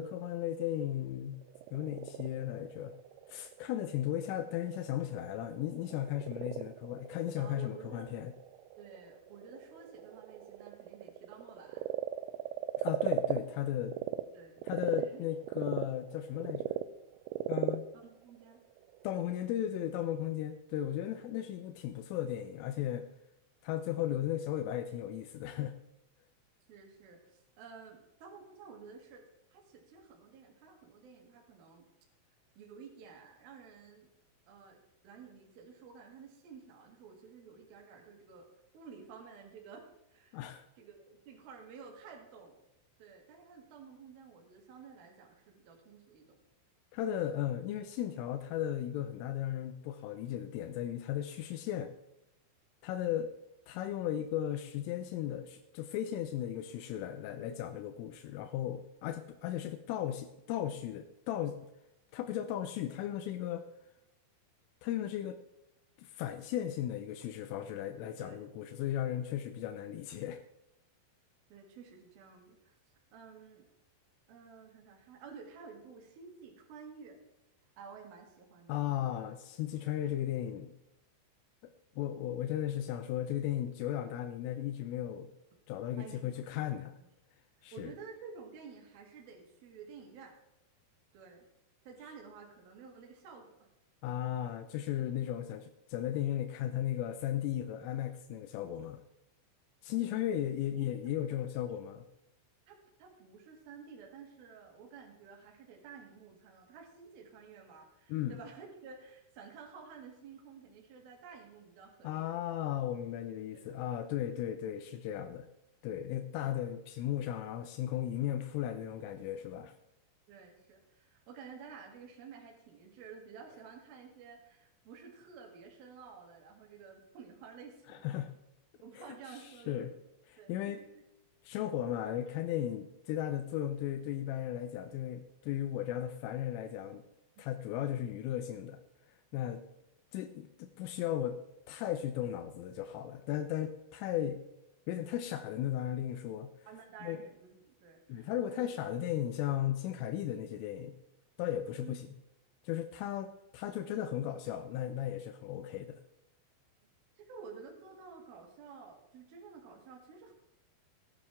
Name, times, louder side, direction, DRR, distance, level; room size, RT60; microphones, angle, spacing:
voice 1, 0.0-1.4 1.7-2.9 3.3-8.3 12.8-14.0 14.6-16.6 17.5-17.9 19.0-23.1 23.6-25.7 40.3-40.7 46.9-51.9 52.8-53.3 53.7-61.6 62.1-63.6 64.8-65.4 66.0-70.4 78.7-80.7 82.0-85.3 85.7-86.9 87.6-87.9 94.0-99.0 99.8-102.1 108.1-108.4 112.0-115.5 115.8-119.7 127.9-128.3 129.0-129.1 129.7-129.9 130.5-130.8 131.4-137.0 137.4-138.8 139.3-139.6 140.1-141.4 141.7-144.4 144.9-146.5 147.0-147.2 148.1-150.9 151.4-152.0 152.6-156.0, left 11 dB, 90° left, 7 dB, 3.2 m, -36 dB
Frog, 1.3-14.2 14.6-19.2, right 14 dB, 85° right, 2.6 m, -39 dB
voice 2, 7.4-8.1 8.8-11.9 14.3-15.2 17.9-18.6 26.7-31.9 32.5-34.1 34.5-38.5 38.7-40.4 40.8-42.6 43.0-46.4 68.2-68.9 71.5-72.8 73.1-73.7 74.3-77.2 77.8-78.8 86.0-87.1 87.7-90.4 91.1-91.4 91.8-93.7 100.8-101.2 102.7-112.4 113.5-113.7 114.6-114.8 120.3-128.3 128.8-129.9 130.4-131.0 137.4-137.5 139.4-139.7 146.7-148.6 151.8-152.1 157.2-160.3, right 5 dB, 55° right, 0 dB, 3.4 m, -52 dB
15.0 x 9.8 x 3.5 m, 0.88 s
omnidirectional pair, 5.7 m